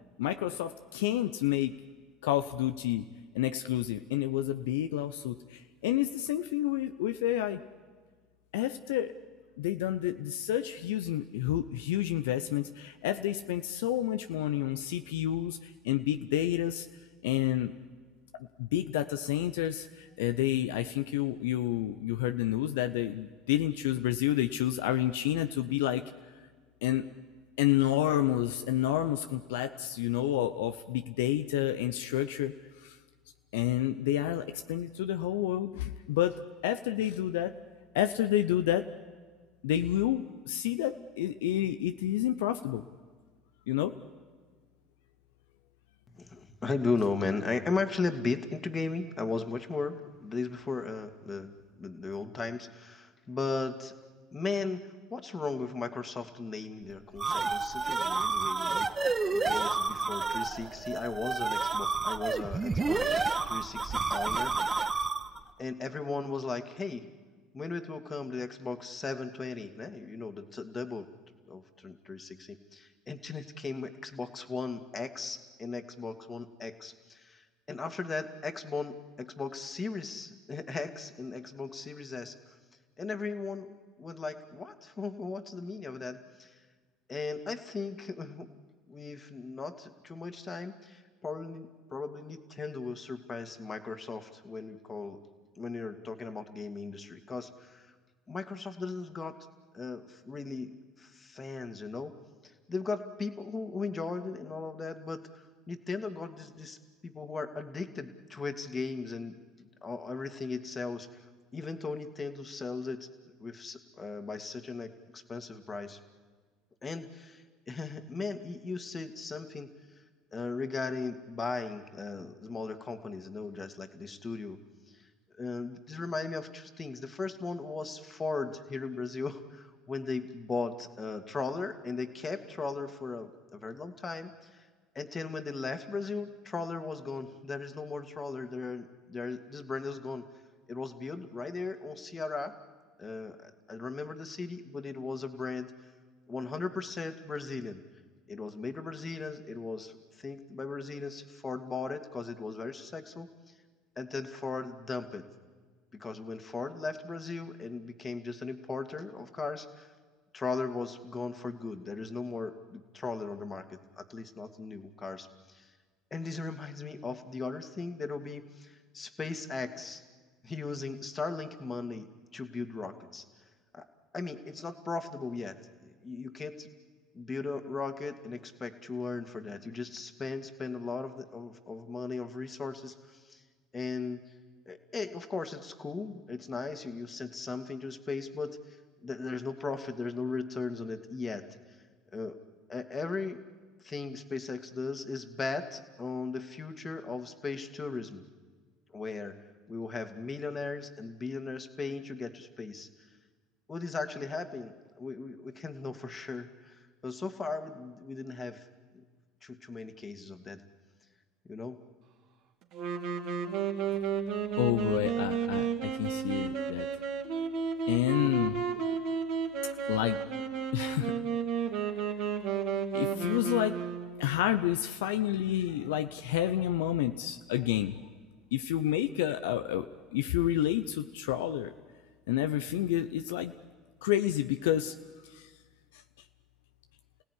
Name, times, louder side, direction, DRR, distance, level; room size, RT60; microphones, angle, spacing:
voice 1, 0.2-1.7 2.2-3.1 3.3-7.6 8.5-9.1 9.6-16.9 17.2-17.7 18.4-26.0 26.8-27.1 27.6-32.5 32.8-33.0 33.5-36.4 36.6-37.5 37.9-38.9 39.6-42.8 43.7-43.9 214.6-216.9 217.9-218.6 219.9-220.2 220.7-221.2 222.9-223.7 224.2-227.9 228.5-229.9 230.1-231.7 232.3-233.5 234.0-234.9 235.3-235.5, left 13 dB, 80° left, 10 dB, 0.7 m, -29 dB
voice 2, 46.1-54.0 54.3-65.0 65.6-67.1 67.5-71.1 71.5-82.6 83.0-83.7 84.0-86.5 87.1-88.5 88.9-95.2 95.6-97.9 98.3-99.4 99.7-102.1 102.4-106.8 107.0-111.2 111.5-113.1 113.4-116.0 116.8-119.7 120.3-124.6 125.3-134.7 134.9-140.2 140.7-142.5 143.0-145.7 146.3-147.8 148.3-153.3 154.0-155.3 155.9-159.9 160.3-165.7 166.1-170.0 170.4-172.1 172.3-173.2 173.7-173.8 174.1-175.6 175.8-176.7 177.1-183.4 183.7-184.2 184.7-188.6 189.0-191.4 192.1-192.4 192.7-193.4 193.8-198.2 198.9-199.3 199.7-202.9 203.7-206.8 207.0-208.6 208.9-209.0 209.4-210.6 211.4-211.8, left 4 dB, 30° left, 7 dB, 2.2 m, -37 dB
sound 1, 56.9-65.4, right 4 dB, 25° right, 1.4 m, -30 dB
Wind instrument woodwind instrument, 212.7-224.4, right 7 dB, 65° right, 2.6 m, -33 dB
29.5 x 17.0 x 10.0 m, 1.5 s
hypercardioid pair, 80°, 0 cm